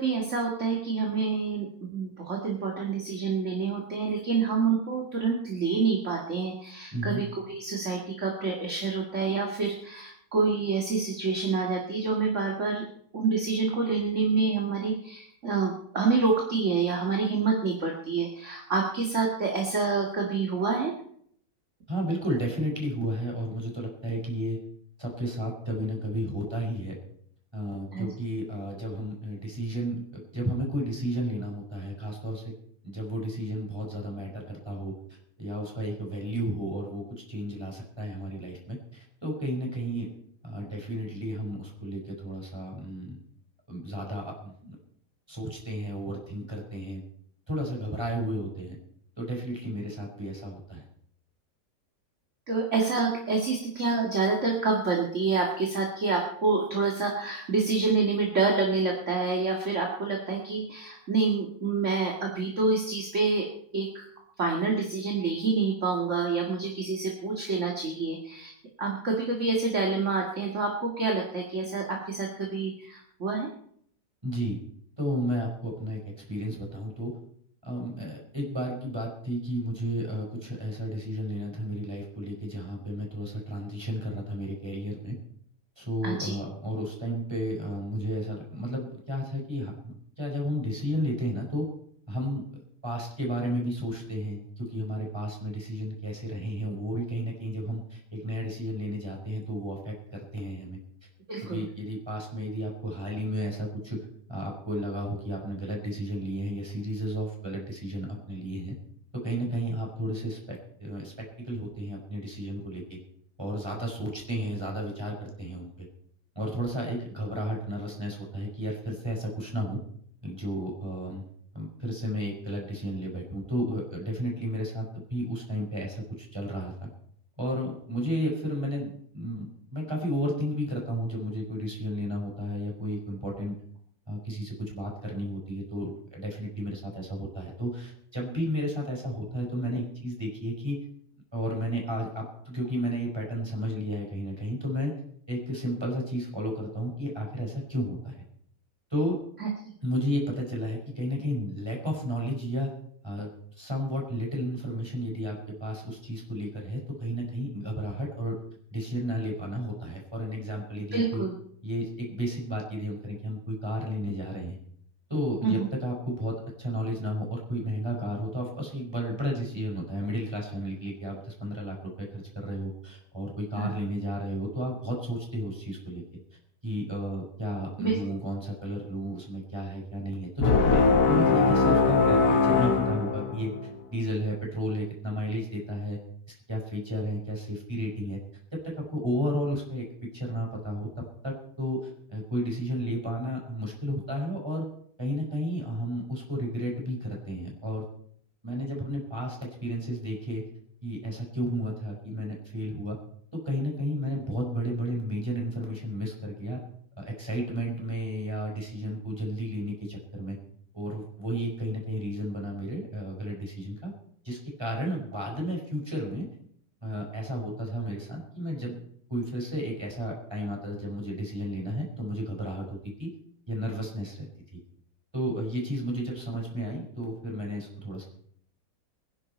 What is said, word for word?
कभी ऐसा होता है कि हमें उम, बहुत इम्पोर्टेंट डिसीजन लेने होते हैं लेकिन हम उनको तुरंत ले नहीं पाते हैं। हुँ, हुँ। कभी-कभी सोसाइटी का प्रेशर होता है या फिर कोई ऐसी सिचुएशन आ जाती है जो हमें बार-बार उन डिसीजन को लेने में हमारी अ, हमें रोकती है या हमारी हिम्मत नहीं पड़ती है। आपके साथ ऐसा कभी हुआ है? हाँ, बिल्कुल डेफ़िनेटली हुआ है और मुझे तो लगता है कि ये सबके साथ कभी न कभी होता ही है। अ, हाँ जी। क्योंकि अ, जब हम अ, डिसीज़न अ, जब हमें कोई डिसीज़न लेना होता है, ख़ास तौर से जब वो डिसीज़न बहुत ज़्यादा मैटर करता हो या उसका एक वैल्यू हो और वो कुछ चेंज ला सकता है हमारी लाइफ़ में, तो कहीं न कहीं अ, डेफ़िनेटली हम उसको लेके थोड़ा-सा उम, ज़्यादा अ, सोचते हैं, ओवरथिंक करते हैं, थोड़ा-सा घबराए हुए होते हैं। तो डेफ़िनेटली मेरे साथ भी ऐसा होता है। तो ऐसा ऐसी स्थितियाँ ज़्यादातर कब बनती है आपके साथ कि आपको थोड़ा-सा डिसीज़न लेने में डर लगने लगता है या फिर आपको लगता है कि नहीं, मैं अभी तो इस चीज़ पे एक फाइनल डिसीज़न ले ही नहीं पाऊँगा या मुझे किसी से पूछ लेना चाहिए। अब कभी-कभी ऐसे डायलेमा आते हैं, तो आपको क्या लगता है कि ऐसा आपके साथ कभी हुआ है? जी, तो मैं आपको अपना एक एक्सपीरियंस बताऊँ तो अम, अ, एक बार की बात थी कि मुझे अ, कुछ ऐसा डिसीज़न लेना था मेरी लाइफ़ को लेके जहाँ पे मैं थोड़ा-सा ट्रांज़िशन कर रहा था मेरे करियर में। सो हाँ जी। अ, और उस टाइम पे अ, मुझे ऐसा ल मतलब क्या था कि ह क्या जब हम डिसीज़न लेते हैं ना तो हम पास्ट के बारे में भी सोचते हैं क्योंकि हमारे पास्ट में डिसीज़न कैसे रहे हैं, वो भी कहीं न कहीं जब हम एक नया डिसीज़न लेने जाते हैं तो वो अफ़ेक्ट करते हैं हमें। बिल्कुल। क्योंकि यदि पास्ट में यदि आपको हाल ही में ऐसा कुछ अ, आपको लगा हो कि आपने गलत डिसीज़न लिए हैं या सीरीज़ेज़ ऑफ गलत डिसीज़न आपने लिए हैं, तो कहीं न कहीं आप थोड़े-से स्पेक्ट अ, स्पेक्टिकल होते हैं अपने डिसीज़न को लेके और ज़्यादा सोचते हैं, ज़्यादा विचार करते हैं उन पे। और थोड़ा-सा एक घबराहट, नर्वसनेस होता है कि यार फिर से ऐसा कुछ ना हो जो अम, अम, फिर से मैं एक गलत डिसीज़न ले बैठूँ। तो अ, डेफ़िनेटली मेरे साथ भी उस टाइम पे ऐसा कुछ चल रहा था और मुझे फिर मैंने उम, मैं काफ़ी ओवरथिंक भी करता हूँ जब मुझे कोई डिसीज़न लेना होता है या कोई एक इम्पोर्टेंट अ, किसी से कुछ बात करनी होती है तो डेफ़िनेटली मेरे साथ ऐसा होता है। तो जब भी मेरे साथ ऐसा होता है तो मैंने एक चीज़ देखी है कि और मैंने आज अब तो क्योंकि मैंने ये पैटर्न समझ लिया है कहीं न कहीं तो मैं एक सिंपल सा चीज़ फ़ॉलो करता हूँ कि आखिर ऐसा क्यों होता है? तो हाँ जी। मुझे ये पता चला है कि कहीं न कहीं लैक ऑफ नॉलेज या अ, समव्हाट लिटिल इन्फॉर्मेशन यदि आपके पास उस चीज़ को लेकर है, तो कहीं न कहीं घबराहट और डिसीज़न ना ले पाना होता है। फॉर एन एग्ज़ाम्पल यदि हम कोई बिल्कुल। ये एक बेसिक बात यदि हम करें कि हम कोई कार लेने जा रहे हैं, तो हुँ, जब हुँ। तक आपको बहुत अच्छा नॉलेज ना हो और कोई महँगा कार हो, तो ऑफ़ कोर्स एक बड़ बड़ा डिसीज़न होता है मिडल क्लास फैमिली के लिए कि आप दस पंद्रह लाख रुपए खर्च कर रहे हो और कोई कार हाँ, लेने जा रहे हो, तो आप बहुत सोचते हो उस चीज़ को लेके। कि अ, क्या बिल्कुल। लूँ, कौन-सा कलर लूँ, उसमें क्या है, क्या नहीं है। तो जब हमें पूरी तरीके से उसका अ, पिक्चर नहीं पता होगा कि ये डीज़ल है, पेट्रोल है, कितना माइलेज देता है, इसके क्या फीचर हैं, क्या सेफ्टी रेटिंग है। जब तक आपको ओवरऑल उसका एक पिक्चर ना पता हो, तब तक तो अ, कोई डिसीज़न ले पाना मुश्किल होता है और कहीं न कहीं हम उसको रिग्रेट भी करते हैं और मैंने जब अपने पास्ट एक्सपीरियंसेस देखे कि ऐसा क्यों हुआ था कि मैंने फेल हुआ, तो कहीं न कहीं मैंने बहुत बड़े-बड़े मेजर इन्फॉर्मेशन मिस कर गया अ, एक्साइटमेंट में या डिसीज़न को जल्दी लेने के चक्कर में। और वही एक कहीं न कहीं रीज़न बना मेरे अ, गलत डिसीज़न का, जिसके कारण बाद में फ्यूचर में अ, ऐसा होता था मेरे साथ कि मैं जब कोई फिर से एक ऐसा टाइम आता था जब मुझे डिसीज़न लेना है, तो मुझे घबराहट होती थी या नर्वसनेस रहती थी। तो ये चीज़ मुझे जब समझ में आई, तो फिर मैंने इसको थोड़ा-सा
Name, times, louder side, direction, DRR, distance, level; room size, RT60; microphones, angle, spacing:
voice 1, 0.0-12.9 13.1-20.9 27.9-28.1 52.5-63.5 63.7-64.1 64.4-68.5 68.8-73.5 86.0-86.4 101.3-101.7 149.4-149.5 160.9-161.3 165.4-165.7 173.5-173.7 177.8-178.0, right 4 dB, 40° right, 0 dB, 2.3 m, -27 dB
voice 2, 6.9-7.3 21.9-24.6 25.0-27.0 27.5-32.5 32.8-40.1 40.4-43.2 43.7-44.8 45.3-47.0 47.5-48.8 49.2-50.8 74.2-74.6 75.0-77.2 77.6-85.2 85.8-91.7 92.1-92.5 92.8-100.8 101.4-108.8 109.1-113.0 113.4-115.9 116.3-119.8 120.2-121.2 121.5-126.9 127.4-133.5 134.1-140.8 141.3-144.9 145.3-148.1 148.9-149.2 149.8-152.7 153.0-158.4 158.7-161.2 161.6-164.6 165.1-176.0 176.6-183.5 183.9-186.0 186.5-188.2 188.5-194.7 195.0-197.8 198.4-200.4 200.8-203.0 203.3-206.6 207.0-210.4 210.7-213.9 214.2-216.3 216.8-218.8 219.1-223.1 223.5-224.3 224.5-224.6 225.1-228.1, equal, 15° right, 0 dB, 5.1 m, -33 dB
sound 1, 180.4-183.7, left 4 dB, 60° left, 1.8 m, -22 dB
24.0 x 10.5 x 4.4 m, 0.64 s
omnidirectional pair, 1.9 m